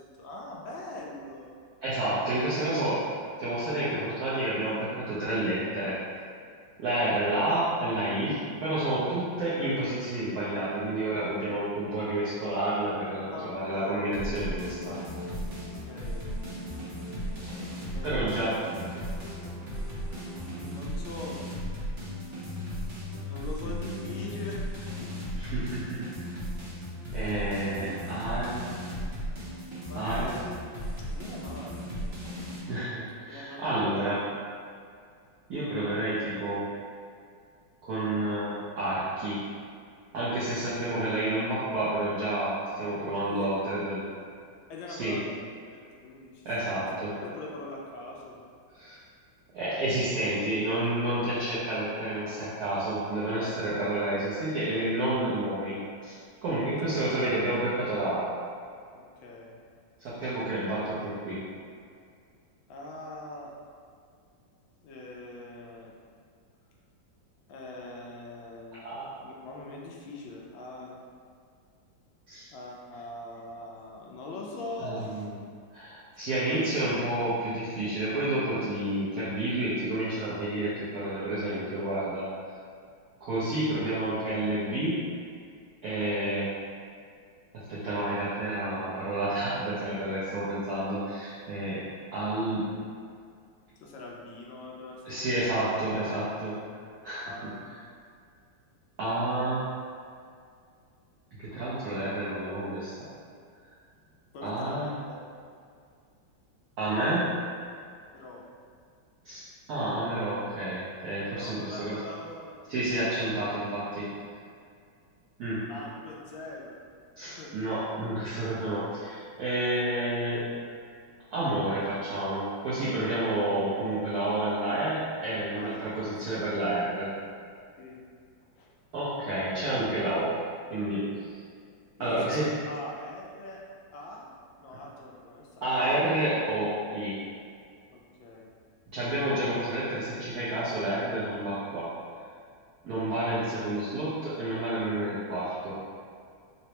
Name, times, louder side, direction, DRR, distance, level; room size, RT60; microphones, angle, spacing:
voice 1, 0.0-1.5 2.5-2.7 3.2-3.3 13.3-13.9 15.6-16.3 17.9-18.5 20.4-21.6 22.2-22.6 23.2-24.6 25.0-25.1 25.6-25.7 28.0-28.5 29.9-31.9 32.4-32.5 33.0-34.4 43.3-43.5 44.7-45.3 45.7-46.9 47.2-48.4 53.4-53.8 56.8-56.9 58.9-59.6 60.1-60.2 62.7-63.5 64.8-65.9 67.5-68.9 69.2-71.0 72.5-75.3 93.8-95.3 97.2-97.7 99.3-99.5 104.3-105.2 108.1-108.4 111.4-112.9 115.7-116.8 117.3-117.5 125.5-126.1 127.8-128.0 128.6-128.7 132.0-133.6 133.9-134.3 134.6-136.0 137.9-138.5, left 2 dB, 85° left, -2 dB, 1.3 m, -42 dB
voice 2, 1.8-3.0 3.4-6.0 6.8-15.0 18.0-18.6 23.7-24.2 25.4-26.0 27.1-28.7 30.0-30.3 32.7-34.2 35.5-36.7 37.8-39.5 40.1-44.0 44.9-45.2 46.4-47.2 48.7-49.0 49.5-55.8 56.0-56.1 56.4-58.3 60.0-61.4 68.8-69.1 72.3-72.4 74.8-75.3 75.7-82.3 83.2-85.0 85.8-86.5 87.7-91.9 92.1-92.8 95.0-96.6 97.0-97.5 99.0-99.7 101.4-103.0 104.4-104.9 106.8-107.4 109.2-109.4 109.7-112.0 112.7-114.1 115.4-115.6 117.2-120.5 121.3-127.1 128.9-130.4 130.7-131.4 132.0-132.5 135.6-137.2 138.9-141.9 142.8-145.8, right 1 dB, 65° right, -10 dB, 1.0 m, -30 dB
sound 1, 13.2-20.5, left 1 dB, 70° left, 0.5 m, -46 dB
sound 2, 14.1-32.6, equal, 80° right, 0.5 m, -36 dB
3.8 x 2.1 x 2.8 m, 2.2 s
omnidirectional pair, 2.1 m